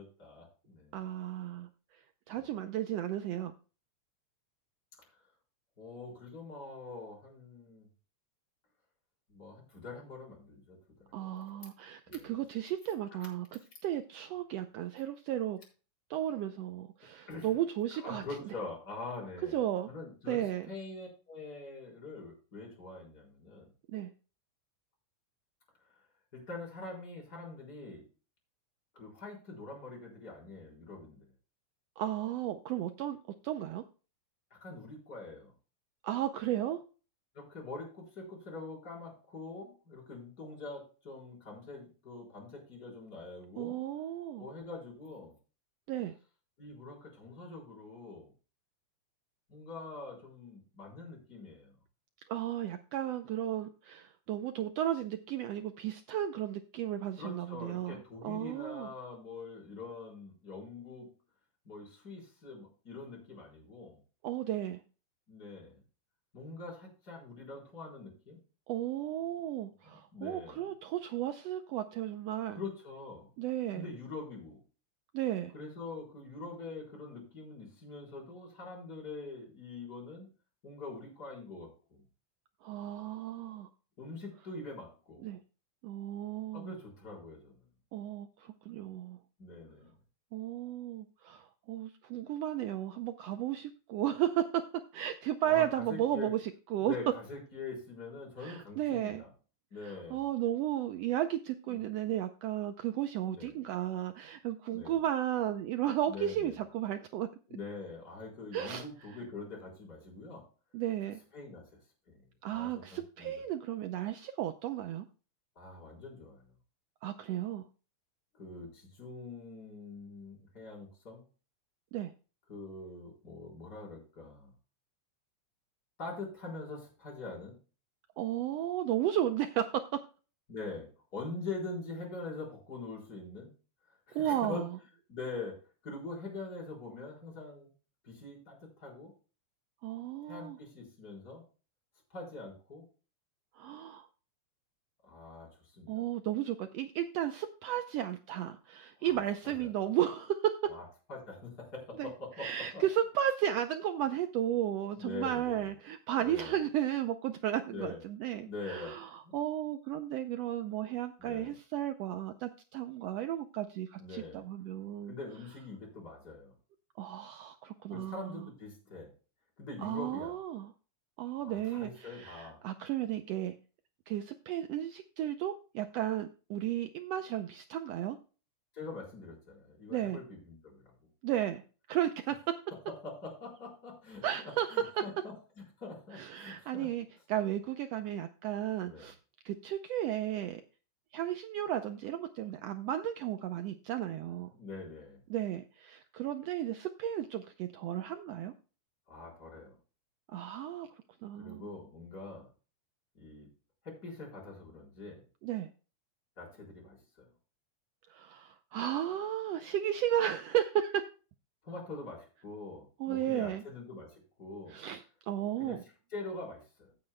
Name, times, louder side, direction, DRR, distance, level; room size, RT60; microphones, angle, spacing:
voice 1, 0.0-1.0 2.3-2.5 5.8-7.9 9.3-11.2 12.1-12.4 17.3-17.5 17.9-19.6 19.9-23.7 25.8-25.9 26.3-28.0 28.9-31.3 34.5-35.5 37.3-43.8 44.4-45.3 46.6-48.3 49.5-51.8 57.2-61.1 61.6-64.0 65.3-65.8 66.3-68.4 69.8-70.7 72.5-73.3 73.7-74.6 75.5-80.3 80.6-82.0 84.0-85.3 86.5-87.5 89.4-89.9 95.4-96.4 96.8-99.3 99.7-100.3 101.7-101.8 103.3-103.5 104.7-105.0 106.1-106.6 107.5-110.4 111.3-111.6 112.1-112.2 112.5-113.3 115.6-116.5 118.3-121.2 122.5-124.5 126.0-127.6 130.5-133.5 134.1-134.7 135.1-135.6 135.8-137.7 138.0-139.1 140.3-141.4 142.1-142.8 145.0-146.0 148.9-149.7 150.7-152.8 154.9-155.7 156.2-156.6 157.7-158.0 158.4-158.9 159.2-159.3 161.2-161.5 164.0-164.4 165.1-166.5 167.9-169.1 169.6-170.4 171.4-172.6 178.7-180.9 183.0-185.3 185.8-186.9 188.8-189.1 194.5-195.2 199.1-199.8 201.4-202.5 203.1-203.5 203.8-205.2 206.4-207.3 211.6-214.8 215.6-216.9, left 3 dB, 30° left, -3 dB, 4.6 m, -44 dB
voice 2, 0.9-1.7 2.3-3.5 11.1-15.6 16.1-18.2 19.5-19.9 20.3-20.7 23.9-24.1 32.0-33.2 33.4-33.8 36.0-36.8 43.6-44.5 45.9-46.1 52.3-58.0 58.2-58.9 64.2-64.8 68.7-72.6 73.4-73.9 75.1-75.5 82.6-83.7 85.2-85.4 85.8-86.7 87.9-89.2 90.3-97.1 98.4-99.2 99.8-107.3 108.5-108.8 110.7-111.2 112.4-115.1 117.0-117.7 121.9-122.1 128.2-130.0 134.1-134.7 139.8-140.6 143.6-144.1 145.9-150.7 152.0-152.1 152.4-165.1 167.0-168.4 169.8-170.7 171.2-173.5 174.1-178.2 179.9-180.2 181.2-181.6 181.9-182.6 184.2-184.7 185.0-185.1 186.1-189.2 189.4-190.6 191.1-194.5 195.3-198.5 200.3-200.9 201.2-201.7 205.4-205.7 208.1-211.1 213.0-213.6 214.7-215.8, right 11 dB, 85° right, 9 dB, 1.4 m, -34 dB
15.5 x 8.6 x 2.2 m, 0.35 s
omnidirectional pair, 3.5 m